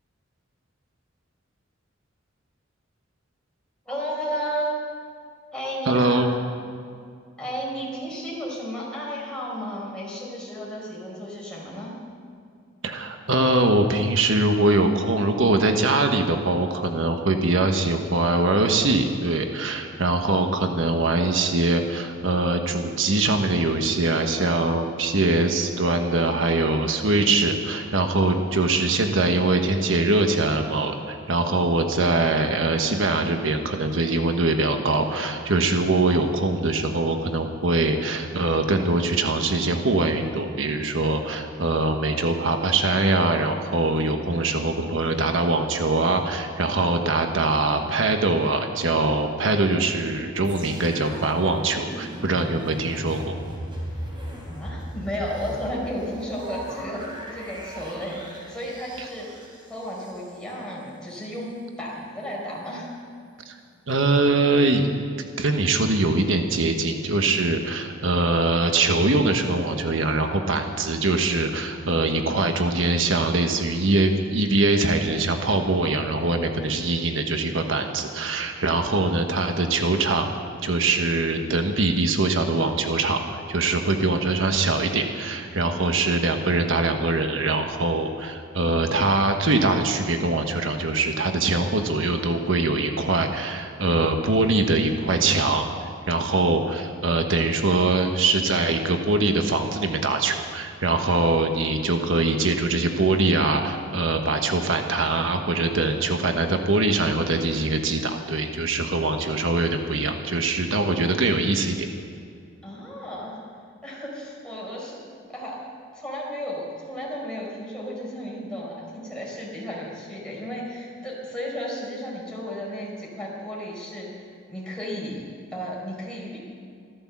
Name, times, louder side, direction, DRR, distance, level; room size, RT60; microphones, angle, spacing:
voice 1, 3.9-4.8 5.5-6.5 7.4-12.0 54.4-59.3 59.7-61.5 61.8-62.9 112.6-113.4 113.8-115.0 115.3-115.6 115.9-125.2 125.5-126.4, equal, 5° left, -5 dB, 4.6 m, -33 dB
voice 2, 5.9-6.3 12.8-53.3 63.5-63.6 63.9-64.9 65.4-80.3 80.6-111.9, right 2 dB, 85° right, 5 dB, 1.2 m, -23 dB
sound 1, 50.4-60.5 61.1-61.2, equal, 25° right, 3.3 m, -37 dB
14.0 x 13.5 x 7.3 m, 2.3 s
head